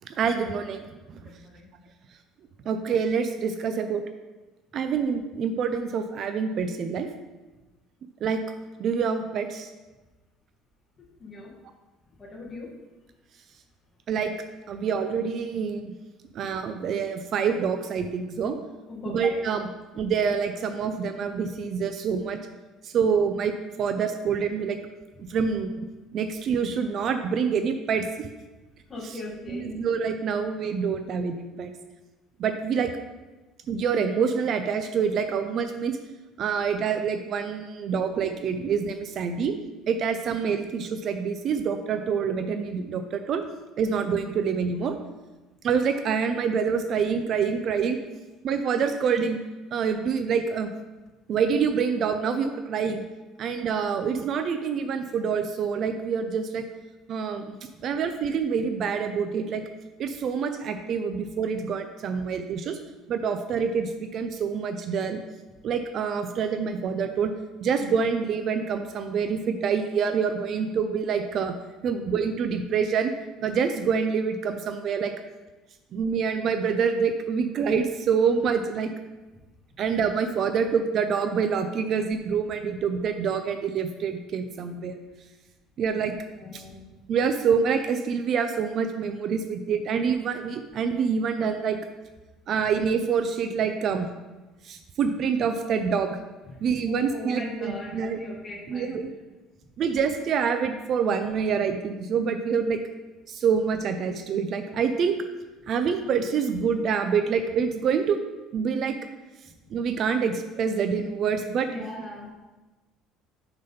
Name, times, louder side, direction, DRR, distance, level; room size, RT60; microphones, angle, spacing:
voice 1, 0.1-0.8 2.7-4.0 4.7-7.1 8.2-8.4 8.8-9.7 14.1-14.3 14.7-16.0 16.3-18.6 19.1-19.7 19.9-22.4 22.8-24.8 25.2-25.9 26.1-28.3 29.5-31.7 32.4-32.9 33.7-36.0 36.4-39.5 39.9-43.4 43.8-45.0 45.6-48.0 48.4-49.4 49.7-50.7 51.3-53.0 53.4-56.6 57.1-57.6 57.8-59.6 60.0-62.8 63.1-65.2 65.6-67.3 67.6-71.6 71.8-73.1 73.4-75.1 75.9-78.9 79.8-84.9 85.8-86.1 87.1-91.8 92.5-94.1 94.6-96.2 96.6-98.2 98.7-99.1 99.8-102.8 103.3-105.2 105.7-108.2 108.5-109.0 109.7-111.7, right 6 dB, 40° right, 8 dB, 0.4 m, -26 dB
voice 2, 1.1-1.7 11.0-11.5 12.2-12.8 18.9-19.4 28.9-29.7 86.1-86.8 96.4-99.0 111.7-112.3, left 2 dB, 20° left, -3 dB, 1.7 m, -39 dB
6.4 x 4.0 x 5.5 m, 1.2 s
cardioid pair, 150°, 0 cm